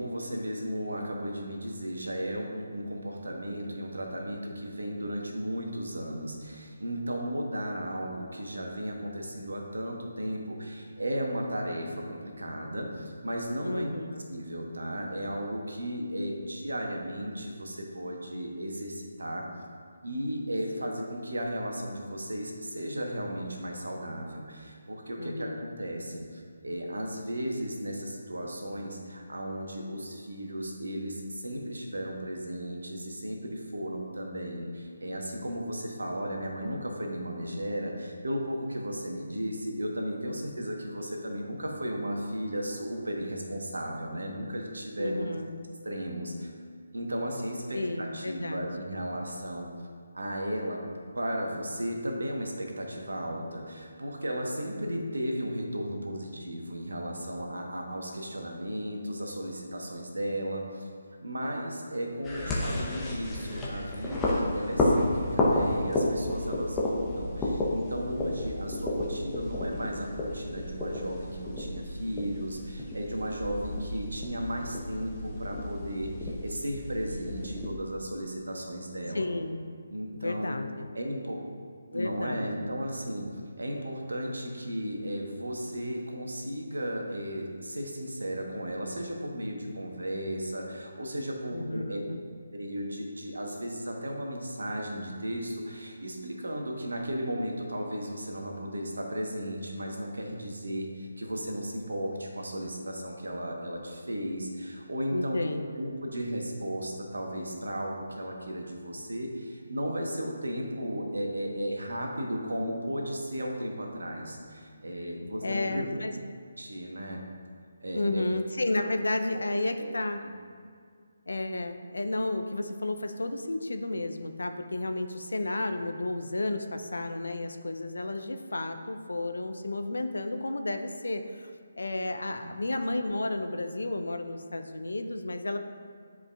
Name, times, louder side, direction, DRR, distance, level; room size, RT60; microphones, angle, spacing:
voice 1, 0.0-13.9 14.3-19.5 20.0-45.3 45.8-46.5 46.9-49.7 50.1-50.8 51.1-60.9 61.2-79.2 79.9-80.5 80.9-81.4 81.9-92.0 92.5-115.8 116.6-117.2 117.8-118.3 119.8-119.9 120.2-120.3 132.4-132.6, equal, 70° right, 1 dB, 1.1 m, -35 dB
voice 2, 13.6-14.2 25.2-25.7 45.0-45.6 47.7-48.7 54.7-55.0 62.4-62.7 79.1-79.6 80.1-80.9 81.9-82.7 91.5-92.2 105.1-105.7 115.4-116.2 117.9-120.2 121.3-135.6, left 2 dB, 70° left, 6 dB, 0.5 m, -32 dB
sound 1, 62.2-77.7, left 1 dB, 10° left, 0.8 m, -31 dB
10.5 x 4.8 x 2.4 m, 2.1 s
figure-of-eight pair, 145°, 0 cm